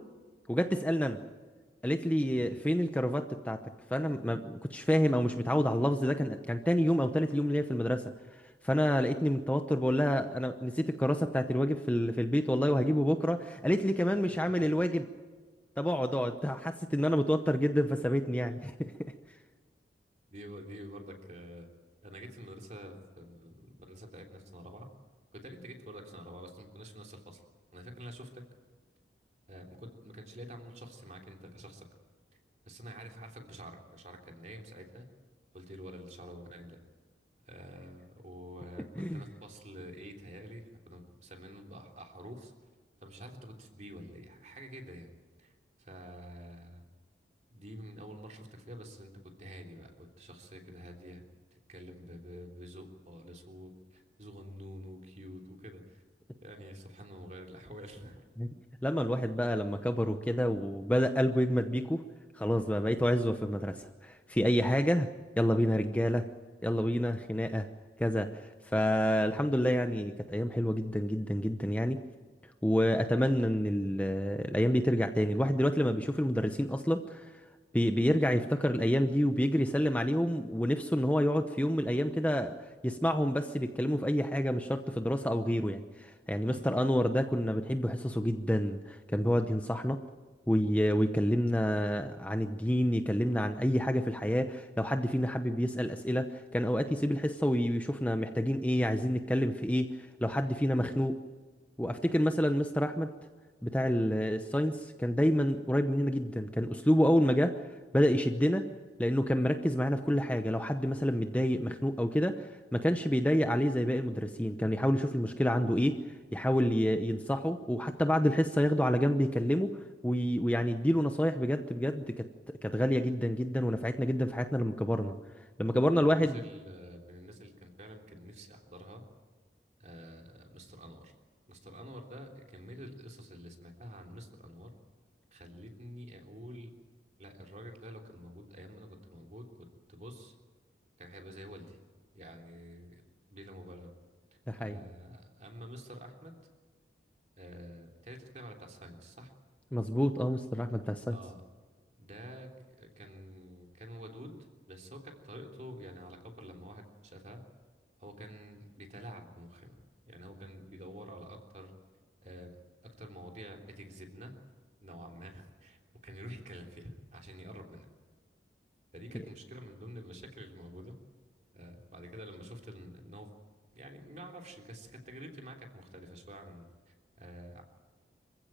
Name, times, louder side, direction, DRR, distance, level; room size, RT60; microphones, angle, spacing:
voice 1, 0.5-1.2 1.8-3.6 3.9-8.1 8.6-15.1 15.8-19.1 39.0-39.2 58.4-58.5 58.8-62.0 62.4-65.1 65.4-66.2 66.6-67.7 68.0-72.0 72.6-77.4 77.7-82.5 82.8-90.0 90.5-101.2 101.8-103.1 103.6-107.7 107.9-108.6 109.0-116.0 116.3-125.1 125.6-126.4 144.5-144.8 149.7-151.2 169.1-169.2, equal, 10° left, 7 dB, 0.8 m, -28 dB
voice 2, 20.3-21.7 22.0-24.9 25.3-27.4 27.7-28.4 29.5-31.9 32.6-35.1 35.5-36.8 37.4-42.5 43.0-45.1 45.4-46.8 47.5-49.1 49.4-49.9 50.2-51.2 51.5-56.0 56.4-58.2 62.8-63.0 86.5-86.7 125.9-129.0 129.8-131.1 131.5-134.7 135.3-136.7 137.2-140.3 141.0-141.8 142.1-143.0 143.3-143.9 144.6-146.4 147.4-149.3 151.1-151.4 152.0-152.5 152.8-157.4 158.0-159.7 160.1-161.7 162.2-162.5 162.8-164.3 164.8-167.9 168.9-170.9 171.5-173.3 173.7-177.6, equal, 40° right, 3 dB, 3.4 m, -48 dB
26.5 x 15.5 x 9.0 m, 1.5 s
head